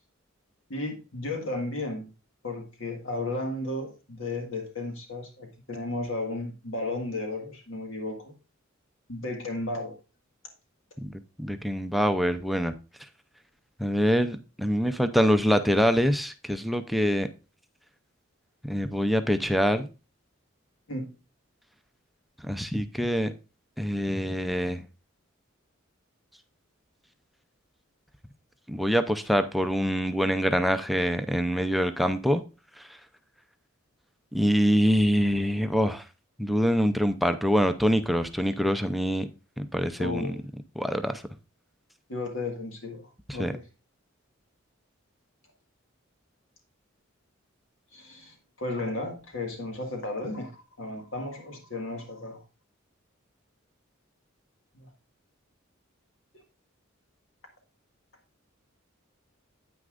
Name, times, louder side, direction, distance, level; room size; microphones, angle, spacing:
voice 1, 0.7-2.1 2.4-8.3 9.1-10.0 20.9-21.1 40.0-40.3 42.1-43.6 47.9-52.4 54.7-54.9 56.3-56.4, left 2 dB, 75° left, 1.8 m, -34 dB
voice 2, 11.4-12.7 13.8-17.3 18.6-19.9 22.4-23.3 23.8-24.8 28.7-32.4 32.8-33.0 34.3-36.0 36.4-39.3 39.6-40.3 40.8-41.2 43.3-43.5, equal, ahead, 0.5 m, -25 dB
9.6 x 8.7 x 2.4 m
head